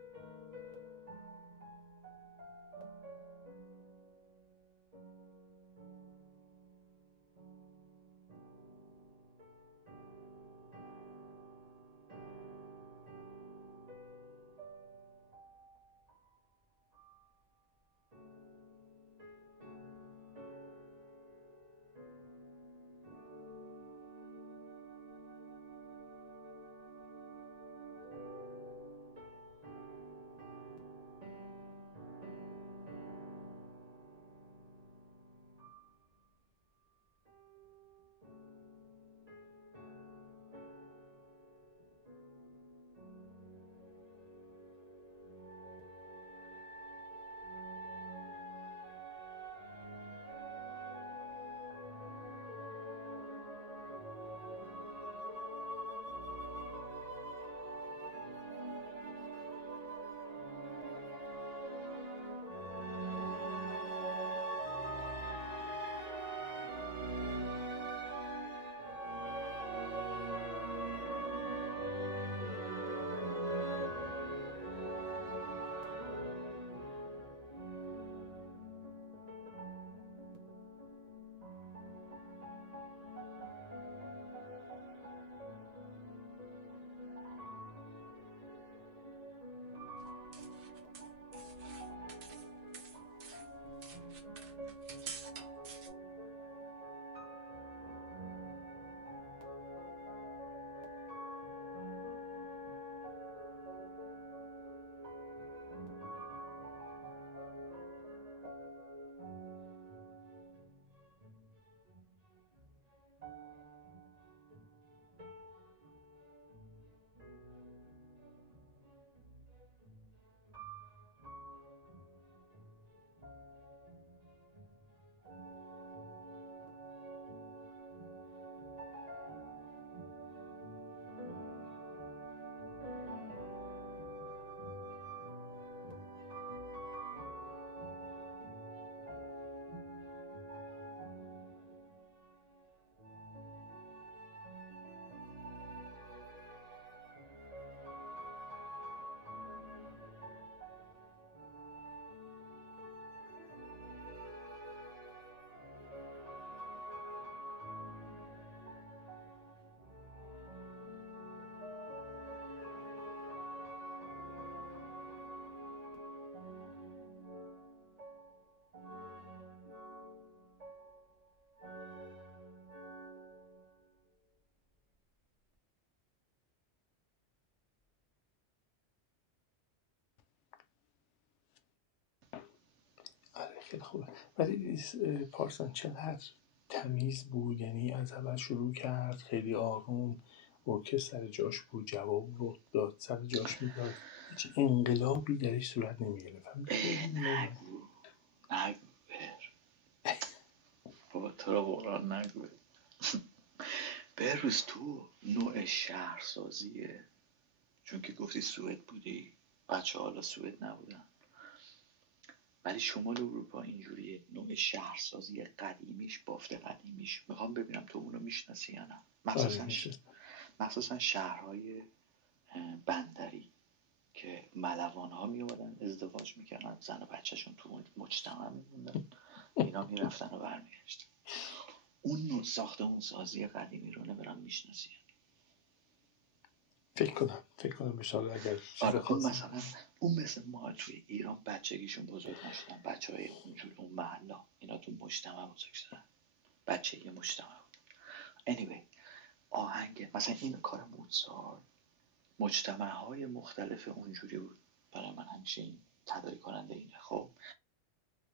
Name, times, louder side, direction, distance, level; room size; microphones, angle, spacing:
voice 1, 0.0-16.4 16.9-17.3 18.1-35.9 37.3-112.0 112.3-174.0, right 1 dB, 35° right, 1.1 m, -46 dB
sound 1, 90.0-92.5 92.7-95.9, right 6 dB, 55° right, 0.8 m, -50 dB
voice 2, 183.3-186.3 186.7-193.9 194.4-197.6 198.0-198.1 200.0-200.3 200.9-201.0 219.3-220.0 228.2-228.3 228.9-229.1 229.6-229.7 230.0-230.1 231.3-231.6 237.0-239.3 242.3-242.7 243.3-243.4, left 10 dB, 85° left, 0.9 m, -36 dB
voice 3, 193.3-194.5 196.7-198.0 198.5-199.5 200.9-207.1 207.9-209.3 209.7-211.1 211.3-211.8 212.2-212.4 212.6-219.9 220.1-221.9 222.5-223.5 224.1-229.0 229.7-235.0 238.4-238.6 238.8-246.0 246.7-251.6 252.4-254.6 254.9-255.8 256.1-257.5, right 7 dB, 80° right, 1.0 m, -40 dB
3.0 x 2.8 x 3.1 m
omnidirectional pair, 1.2 m